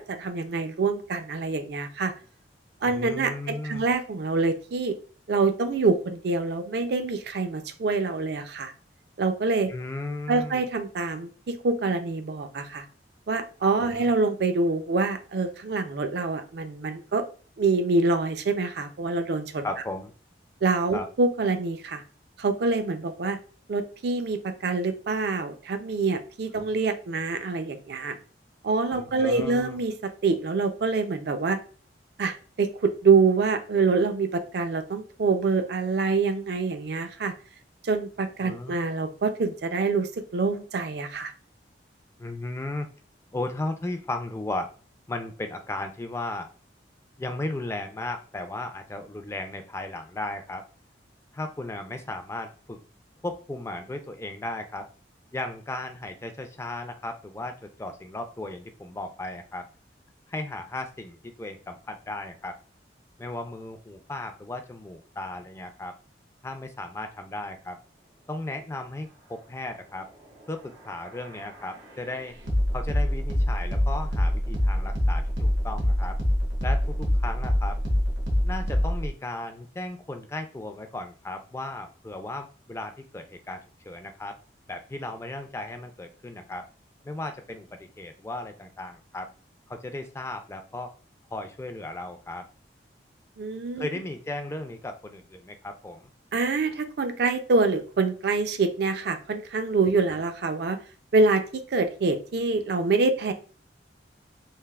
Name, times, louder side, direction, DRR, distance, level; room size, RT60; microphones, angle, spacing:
voice 1, 0.0-2.1 2.8-5.0 5.3-8.7 9.2-9.7 10.3-12.9 13.3-17.2 17.6-19.6 20.6-22.0 22.4-23.4 23.7-28.1 28.6-31.6 32.2-37.3 37.8-41.3 93.4-93.9 96.3-100.8 101.1-103.3, right 4 dB, 60° right, 8 dB, 0.4 m, -25 dB
voice 2, 2.8-3.9 9.7-10.6 13.8-14.1 19.6-20.1 20.9-21.1 26.5-26.7 29.0-29.8 38.5-38.8 42.2-42.9 43.3-44.7 45.1-46.5 47.2-50.6 51.3-52.8 53.2-54.9 55.3-59.7 60.3-62.6 63.2-65.9 66.4-67.8 68.3-70.1 70.5-72.4 72.7-76.2 76.6-77.8 78.4-84.4 84.7-86.6 87.0-89.3 89.7-90.9 91.3-92.5 93.8-96.1, left 2 dB, 15° left, 6 dB, 0.3 m, -35 dB
sound 1, 70.4-79.1, left 1 dB, 85° right, 0.9 m, -26 dB
3.3 x 2.4 x 2.3 m, 0.39 s
head